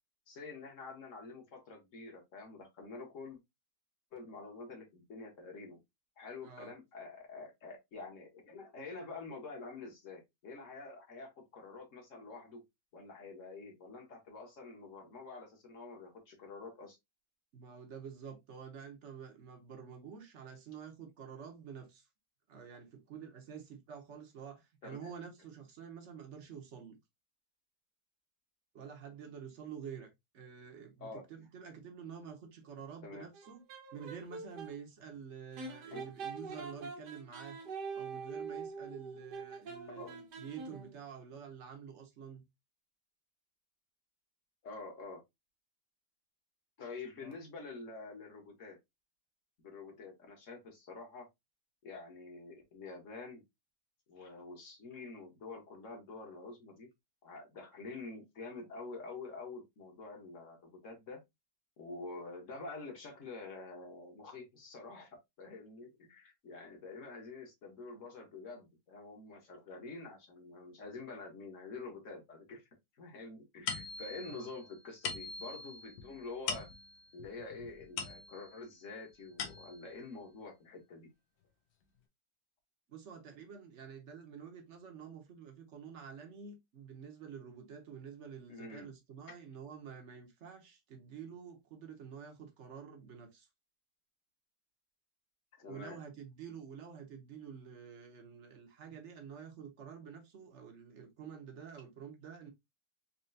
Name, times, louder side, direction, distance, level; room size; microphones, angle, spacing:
voice 1, 0.3-3.4 4.1-5.8 6.2-12.6 12.9-17.0 24.8-25.1 31.0-31.2 33.0-33.3 35.9-36.0 39.9-40.1 44.6-45.2 46.8-48.8 49.6-51.3 51.8-53.4 54.1-56.9 57.2-61.2 61.8-72.6 73.0-76.7 77.1-81.1 88.5-88.9 89.3-89.4 95.6-96.0, left 3 dB, 50° left, 1.6 m, -47 dB
voice 2, 17.5-22.1 22.5-27.0 28.7-33.6 33.9-37.6 37.9-42.4 47.2-47.4 74.3-74.5 82.9-93.5 95.6-102.5, right 7 dB, 50° right, 1.1 m, -49 dB
Cuban Style Saxophone Loop, 33.3-34.8 35.6-41.0, right 4 dB, 85° right, 1.7 m, -44 dB
sound 1, 73.7-78.7 79.1-80.0, left 5 dB, 75° left, 1.3 m, -42 dB
4.4 x 2.9 x 2.7 m
omnidirectional pair, 1.8 m